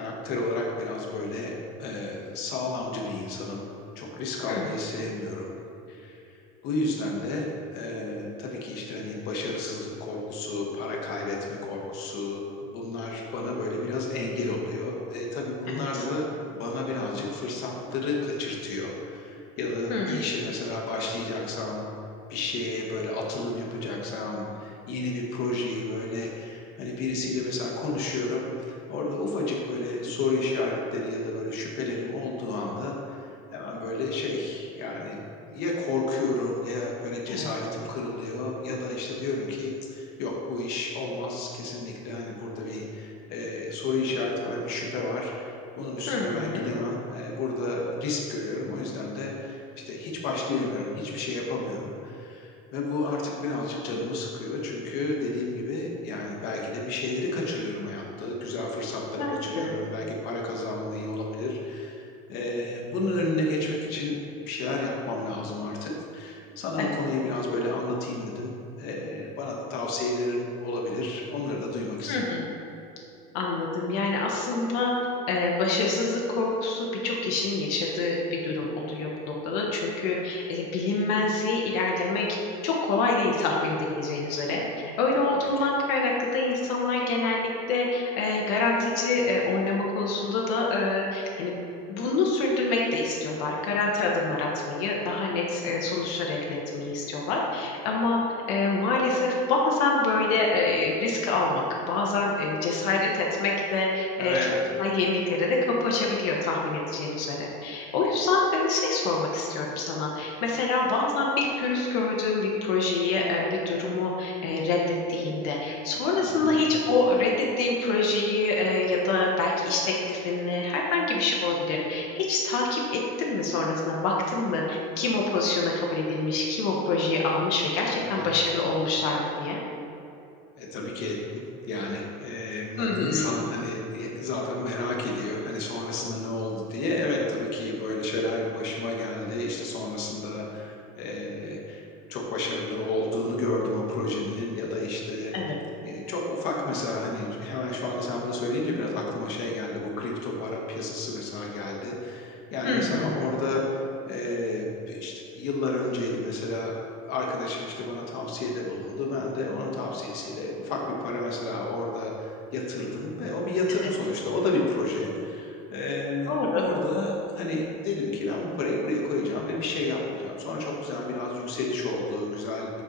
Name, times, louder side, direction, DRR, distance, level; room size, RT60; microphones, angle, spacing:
voice 1, 0.0-1.5 1.8-3.6 3.9-5.5 5.9-6.2 6.6-7.5 7.7-21.9 22.3-35.2 35.5-64.2 64.5-68.5 68.8-72.1 85.3-85.7 104.2-104.5 116.2-116.6 127.9-128.2 130.6-145.3 145.8-156.8 157.1-172.8, left 2 dB, 60° left, -1 dB, 1.0 m, -31 dB
voice 2, 15.7-16.0 19.9-20.2 37.3-37.5 46.1-46.7 59.2-59.7 66.8-67.0 72.1-72.4 73.3-74.9 75.3-82.3 82.6-84.6 85.0-91.5 91.9-98.2 98.5-129.6 132.8-133.3 145.3-145.6 152.6-153.2 166.3-166.6, left 3 dB, 85° left, -2 dB, 0.9 m, -26 dB
5.5 x 5.1 x 3.9 m, 2.7 s
cardioid pair, 155°, 19 cm